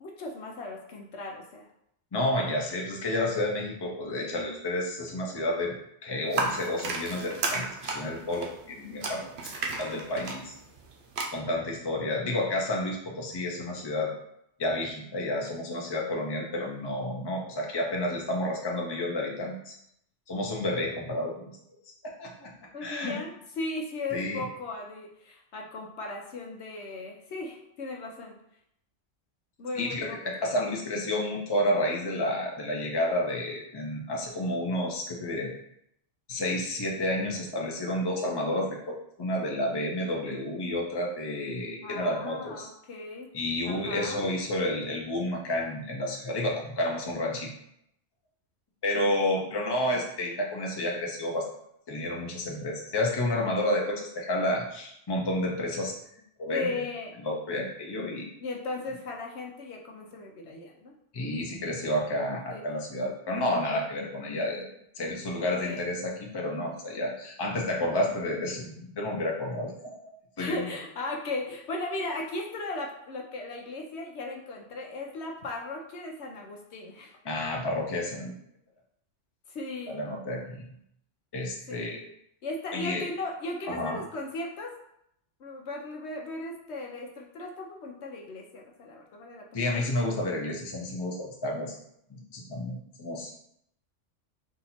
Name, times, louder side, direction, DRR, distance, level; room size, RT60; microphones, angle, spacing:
voice 1, 0.0-1.7 8.9-9.0 22.7-28.4 29.6-30.2 41.8-43.3 43.7-44.3 49.0-49.5 56.5-57.1 58.4-60.9 62.5-62.6 65.4-65.8 70.4-77.2 79.5-80.0 81.7-82.1 82.4-84.7 85.4-89.8, left 2 dB, 65° left, 1 dB, 0.9 m, -37 dB
voice 2, 2.1-5.7 6.0-9.5 9.8-10.5 11.3-14.1 14.6-19.7 20.3-21.6 22.2-22.5 22.8-23.1 24.1-24.4 29.7-35.5 36.3-42.7 43.3-47.5 48.8-51.4 51.9-55.9 56.4-56.8 57.2-58.3 61.1-64.7 64.9-70.7 77.2-78.3 79.9-80.7 81.3-82.0 82.7-83.0 83.7-84.0 89.5-91.7 92.1-93.3, left 1 dB, 25° left, -2 dB, 0.6 m, -30 dB
sound 1, 6.3-11.2, right 3 dB, 60° right, 0.9 m, -33 dB
4.1 x 2.8 x 4.2 m, 0.74 s
omnidirectional pair, 1.3 m